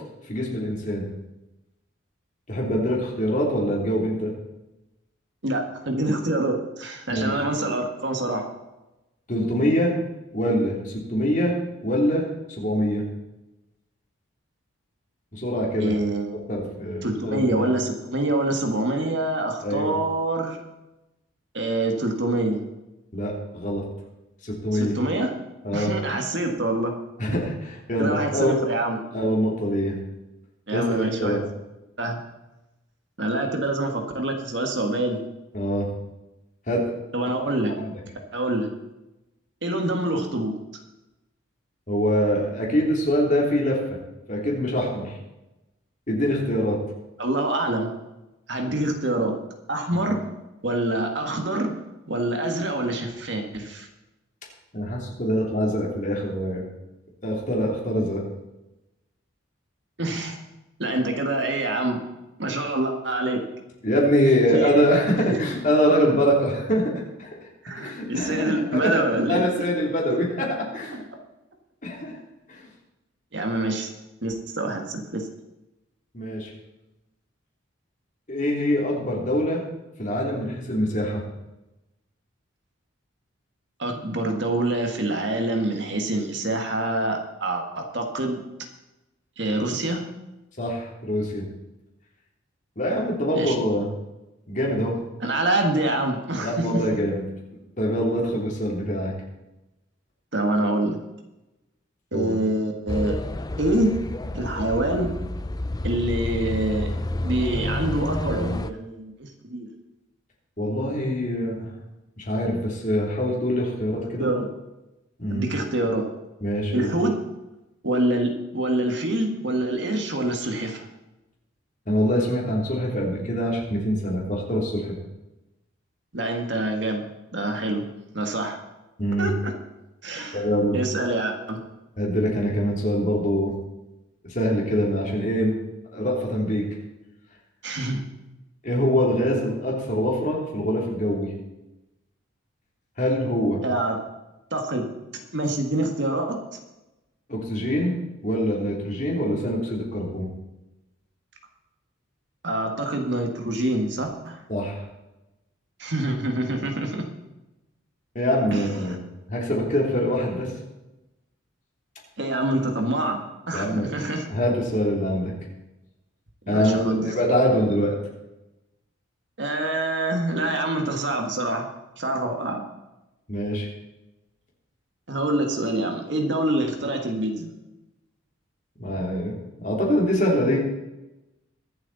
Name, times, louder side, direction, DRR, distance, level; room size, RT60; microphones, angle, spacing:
voice 1, 0.3-1.1 2.5-4.3 7.1-7.3 9.3-9.9 10.3-11.5 11.8-12.2 12.6-13.0 15.3-15.9 16.5-17.7 19.6-19.9 23.1-23.8 24.4-25.0 25.6-25.9 27.2-28.5 29.1-29.9 30.7-31.4 35.5-35.9 36.7-36.8 37.8-37.9 41.9-44.0 44.3-45.1 46.1-46.8 48.7-48.8 49.9-50.1 54.7-56.6 57.2-58.2 63.8-67.3 67.8-68.9 69.3-70.5 70.7-71.0 71.8-72.2 72.5-72.7 76.1-76.5 78.3-79.6 80.0-81.2 90.6-91.5 92.8-93.9 94.5-95.0 96.4-97.2 97.8-99.1 102.1-102.3 110.6-111.7 112.2-114.3 115.2-115.4 116.4-116.9 121.9-124.9 129.0-129.3 130.3-130.8 132.0-133.5 134.2-135.5 135.9-136.6 138.6-141.3 143.0-143.6 147.3-148.0 148.2-150.3 154.5-154.8 158.1-159.0 159.3-160.5 163.5-163.9 164.3-165.3 166.5-167.9 173.3-173.7 178.8-180.6, equal, 35° left, -2 dB, 3.2 m, -24 dB
voice 2, 5.4-8.4 15.8-16.3 17.0-20.6 21.5-22.6 24.7-25.3 25.7-26.9 27.3-27.4 28.0-29.0 30.7-31.4 32.0-32.2 33.2-35.2 37.1-37.7 38.3-38.7 39.6-40.8 47.2-47.9 48.5-49.3 49.7-50.2 50.6-51.7 52.1-53.9 60.0-60.4 60.8-62.0 62.4-63.4 64.3-64.9 65.1-65.4 67.6-69.5 73.3-73.9 74.2-75.3 83.8-88.4 89.4-90.0 93.3-93.5 95.2-96.8 100.3-101.0 102.1-103.2 103.6-104.0 104.3-105.1 105.8-106.9 107.2-109.7 114.2-114.5 115.3-116.0 116.7-117.2 117.8-120.9 126.1-127.0 127.3-127.8 128.1-128.6 129.2-129.5 130.0-130.4 130.7-131.6 137.6-138.0 143.6-144.0 144.5-144.9 145.3-146.4 152.4-154.4 155.8-157.1 158.5-159.0 162.2-163.2 163.5-164.3 166.5-167.1 169.4-171.7 172.0-172.6 175.1-177.5, right 1 dB, 55° right, 4 dB, 1.8 m, -26 dB
sound 1, 102.9-108.7, left 2 dB, 20° left, 0.4 m, -29 dB
22.5 x 7.9 x 4.2 m, 0.98 s
head